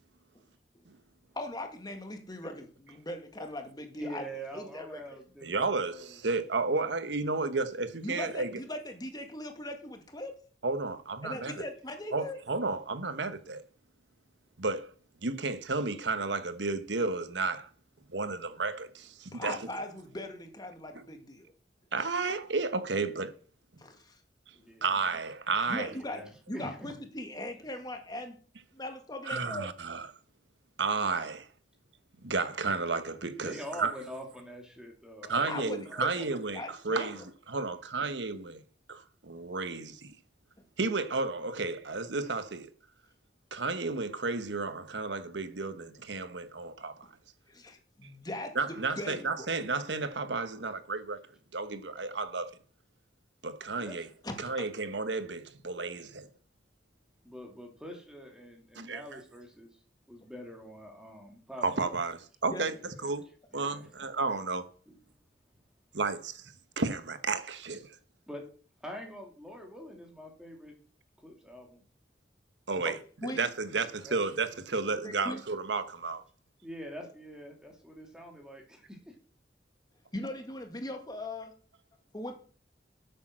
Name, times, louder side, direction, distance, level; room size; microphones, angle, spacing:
voice 1, 1.3-4.2 4.5-5.2 8.0-10.3 11.2-12.4 19.3-21.5 23.8-24.2 25.7-26.2 26.5-28.4 28.7-29.7 35.5-36.3 36.5-37.1 47.5-49.5 54.2-54.5 56.0-56.1 62.5-62.6 72.7-72.9 73.2-73.4 75.0-75.4 80.1-81.5 82.1-82.3, left 1 dB, 25° left, 2.0 m, -39 dB
voice 2, 4.0-6.2 24.6-24.9 25.9-26.9 33.4-36.1 53.8-54.0 57.2-59.8 60.1-62.0 62.6-63.1 63.5-63.9 64.9-65.0 68.3-68.4 68.8-70.7 71.2-71.8 73.8-74.2 76.6-79.0, equal, 5° right, 3.0 m, -45 dB
voice 3, 5.4-8.5 10.6-11.6 12.1-13.6 14.6-14.9 15.2-17.7 18.1-19.7 20.9-21.0 21.9-23.4 24.8-25.9 29.2-30.1 30.8-31.5 32.2-33.9 35.3-38.6 38.9-40.1 40.8-42.7 43.5-47.1 48.5-51.2 51.5-52.6 53.4-54.1 54.4-56.3 58.8-59.2 61.6-62.7 63.0-63.2 63.5-64.7 65.9-68.0 72.7-73.0 73.2-76.2, right 3 dB, 75° right, 1.2 m, -32 dB
10.5 x 8.5 x 6.3 m
head